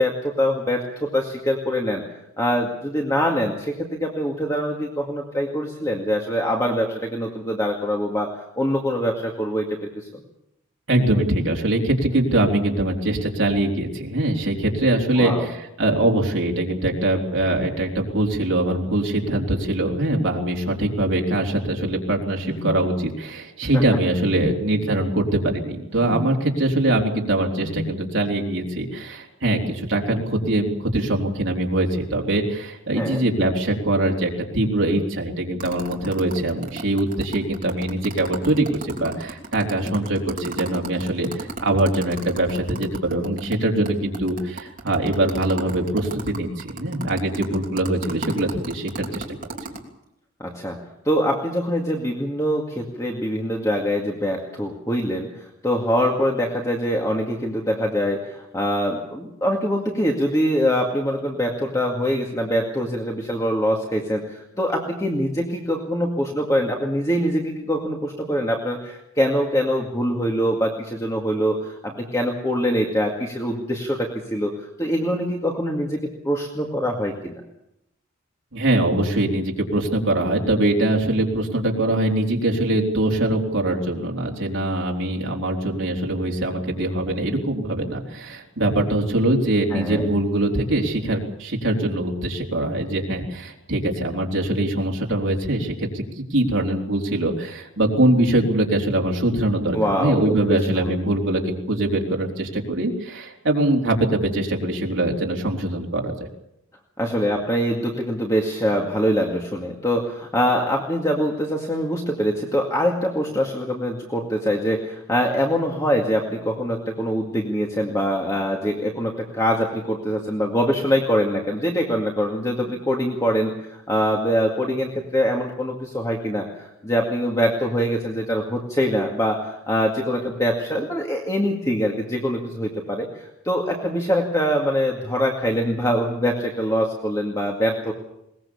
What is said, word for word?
ব্যর্থতা ব্যর্থতা স্বীকার করে নেন। আ যদি না নেন সেক্ষেত্রে কি আপনি উঠে দাঁড়ানোর কি কখনো ট্রাই করেছিলেন? যে আসলে আবার ব্যবসাটাকে নতুন করে দাঁড় করাবো বা অন্য কোনো ব্যবসা করবো এই টাইপের কিছু? একদমই ঠিক। আসলে এই ক্ষেত্রে কিন্তু আমি কিন্তু আমার চেষ্টা চালিয়ে গিয়েছি। হ্যাঁ? সেই ক্ষেত্রে আসলে ওয়াও! আ অবশ্যই এটা কিন্তু একটা আ এটা একটা ভুল ছিল। আমার ভুল সিদ্ধান্ত ছিল। হ্যাঁ? বা আমি সঠিকভাবে কার সাথে আসলে পার্টনারশিপ করা উচিত, সেইটা আমি আসলে নির্ধারণ করতে পারিনি। তো আমার ক্ষেত্রে আসলে আমি কিন্তু আমার চেষ্টা কিন্তু চালিয়ে গিয়েছি। হ্যাঁ, কিছু টাকার ক্ষতি ক্ষতির সম্মুখীন আমি হয়েছি। তবে এই যে, হ্যাঁ, যে ব্যবসা করার যে একটা তীব্র ইচ্ছা, এটা কিন্তু আমার মধ্যে রয়েছে এবং সেই উদ্দেশ্যেই কিন্তু আমি নিজেকে আবার তৈরি করছি বা টাকা সঞ্চয় করছি যেন আমি আসলে আবার যেন একটা ব্যবসাতে যেতে পারবো এবং সেটার জন্য কিন্তু আ এবার ভালোভাবে প্রস্তুতি নিচ্ছি। হ্যাঁ? আগের যে ভুলগুলো হয়েছিল সেগুলো থেকে শেখার চেষ্টা করছি। আচ্ছা। তো আপনি যখন এই যে বিভিন্ন ক্ষেত্রে বিভিন্ন জায়গায় যে ব্যর্থ হইলেন, তো হওয়ার পরে দেখা যায় যে অনেকে কিন্তু দেখা যায় আ অনেকে বলতে কি যদি আ আপনি মনে করেন ব্যর্থটা হয়ে গেছেন, না ব্যর্থ হইছেন একটা বিশাল বড় লস খাইছেন। তো আপনি কি নিজে কি কখনো প্রশ্ন করেন? আপনি নিজেই নিজেকে কি কখনো প্রশ্ন করেন? আপনার কেন, কেন ভুল হইলো বা কিসের জন্য হইলো? আপনি কেন করলেন এটা? কিসের উদ্দেশ্যটা কি ছিল? তো এগুলো নিয়ে কি কখনো নিজেকে প্রশ্ন করা হয় কিনা? হ্যাঁ, অবশ্যই নিজেকে প্রশ্ন করা হয়। তবে এটা আসলে প্রশ্নটা করা হয় নিজেকে আসলে দোষারোপ করার জন্য না। যে না আমি আমার জন্যই আসলে হইছে, আমাকে দিয়ে হবে না, এরকমভাবে না। ব্যাপারটা হচ্ছে হলো যে হ্যাঁ, নিজের হ্যাঁ। ভুলগুলো থেকে শিখার শিখার জন্য উদ্দেশ্যে করা হয়। যে হ্যাঁ, ঠিক আছে আমার যে আসলে এই সমস্যাটা হয়েছে সেক্ষেত্রে কি, কি ধরনের ভুল ছিল বা কোন বিষয়গুলোকে আসলে আমার শুধরানো দরকার। হ্যাঁ, ওয়াও! ওইভাবে বেশ আসলে আমি দারুণ! ভুলগুলোকে খুঁজে বের করার চেষ্টা করি এবং ধাপে, ধাপে চেষ্টা করি সেগুলা যেন সংশোধন করা যায়। আসলে আপনার এই উদ্যোগটা কিন্তু বেশ আ ভালোই লাগলো শুনে। তো আ আপনি যা বলতে চাচ্ছেন আমি বুঝতে পেরেছি। তো আরেকটা প্রশ্ন আসলে আপনার করতে চাই যে আ এমন হয় যে আপনি কখনো একটা কোনো উদ্যোগ নিয়েছেন বা আ যে কোনো একটা কাজ আপনি করতে চাচ্ছেন বা গবেষণাই করেন না কেন, যেটাই করেন না করেন, যেহেতু আপনি কোডিং করেন, আ ব্যা কোডিং এর ক্ষেত্রে এমন কোনো কিছু হয় কিনা যে আপনি ব্যর্থ হয়ে গেছেন যেটা আর হচ্ছেই না বা আ যেকোনো একটা ব্যবসা মানে এ এনিথিং আরকি যেকোনো কিছু হইতে পারে। তো একটা বিশাল একটা মানে ধরা খাইলেন বা ব্যবসায় একটা লস করলেন বা ব্যর্থ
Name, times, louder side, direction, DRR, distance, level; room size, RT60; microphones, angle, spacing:
voice 1, 0.0-2.0 2.4-8.3 8.6-10.2 15.2-15.5 23.7-23.8 32.9-33.3 40.0-40.1 50.4-50.8 51.0-76.0 76.2-77.3 89.7-90.1 99.7-101.0 107.0-137.9, equal, 15° left, 0 dB, 2.2 m, -24 dB
voice 2, 10.9-49.3 78.5-106.3, right 1 dB, 60° right, -1 dB, 3.8 m, -23 dB
sound 1, 22.5-22.8 24.2-24.5 25.9-26.3 27.6-27.9, left 2 dB, 30° left, 5.1 m, -31 dB
sound 2, 35.6-43.6 43.9-44.0 44.1-49.8, right 3 dB, 40° right, 3.0 m, -34 dB
21.5 x 20.0 x 7.2 m, 0.82 s
head